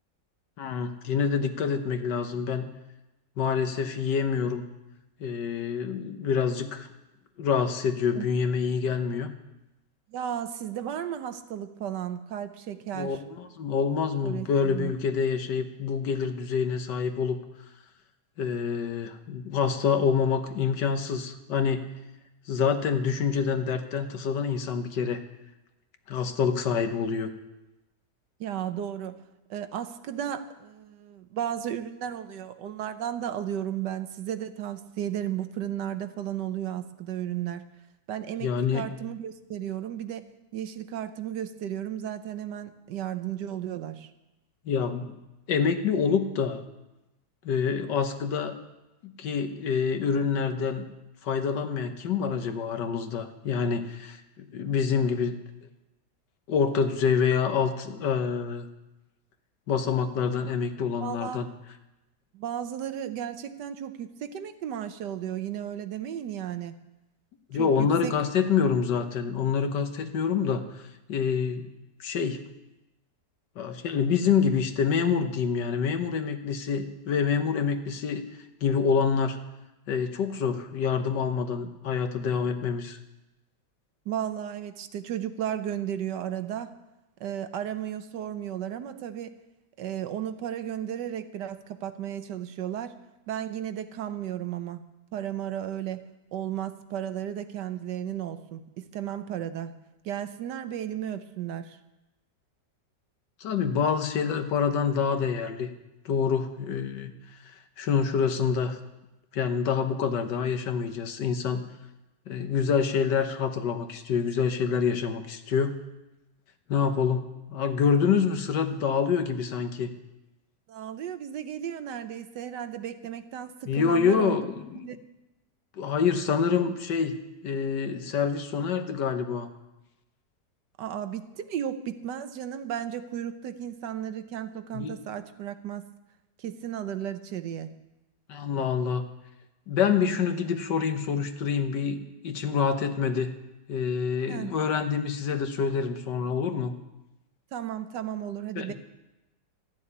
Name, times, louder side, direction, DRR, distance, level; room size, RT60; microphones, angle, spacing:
voice 1, 0.6-2.7 3.4-4.6 5.2-6.9 7.4-9.3 12.9-17.4 18.4-21.8 22.5-25.2 26.1-27.3 38.4-38.9 44.7-45.1 45.5-46.6 47.5-48.6 49.0-50.9 51.2-55.4 56.5-58.7 59.7-61.5 67.5-70.8 71.1-71.7 72.0-72.4 73.6-78.3 78.6-79.4 79.9-83.0 103.4-105.7 106.1-107.1 107.8-108.8 109.3-111.7 112.3-115.8 116.7-119.9 123.7-125.0 125.8-127.2 127.4-129.5 134.7-135.0 138.3-139.0 139.7-143.3 143.7-146.7 148.6-148.7, left 6 dB, 85° left, 7 dB, 1.7 m, -26 dB
voice 2, 10.1-13.2 14.2-14.9 28.4-29.2 29.5-37.6 38.1-40.3 40.5-44.1 61.0-61.4 62.3-66.7 67.5-68.2 84.1-86.7 87.2-89.4 89.8-92.9 93.3-94.8 95.1-99.7 100.0-101.8 120.7-124.4 124.8-125.0 130.8-135.8 136.4-137.7 144.3-144.5 147.5-148.7, right 10 dB, 80° right, 10 dB, 1.4 m, -34 dB
13.5 x 7.0 x 9.7 m, 0.98 s
omnidirectional pair, 1.8 m